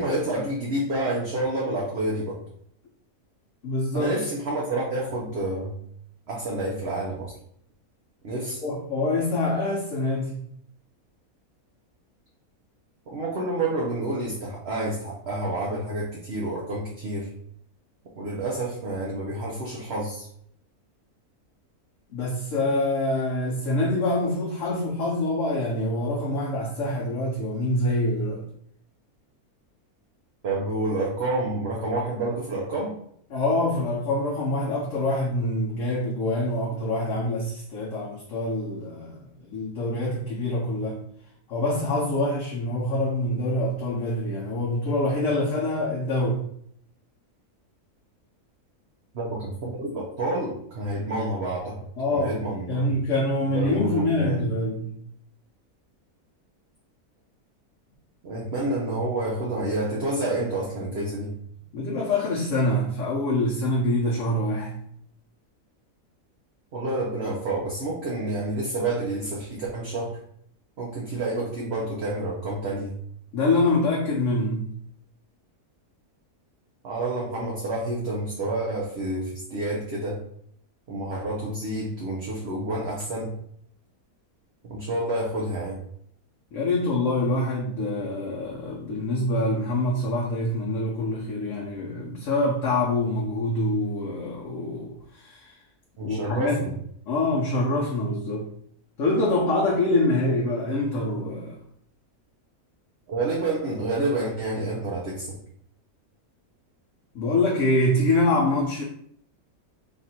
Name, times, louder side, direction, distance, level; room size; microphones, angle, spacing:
voice 1, 0.0-2.4 3.9-5.8 6.3-7.3 8.2-8.6 13.1-17.3 18.2-20.3 30.4-33.0 49.1-51.8 52.1-52.9 53.5-54.4 58.2-61.4 66.7-70.2 70.8-73.0 76.8-80.2 80.9-83.4 84.7-85.8 96.0-96.7 103.1-105.4, right 2 dB, 50° right, 1.0 m, -29 dB
voice 2, 3.6-4.1 8.6-10.4 22.1-28.4 33.3-41.0 41.5-46.5 52.0-52.4 52.7-55.0 61.7-64.8 73.3-74.8 86.5-95.5 96.0-96.6 97.1-98.5 99.0-101.6 107.1-108.8, left 2 dB, 65° left, 1.0 m, -25 dB
3.7 x 2.5 x 4.2 m
omnidirectional pair, 1.6 m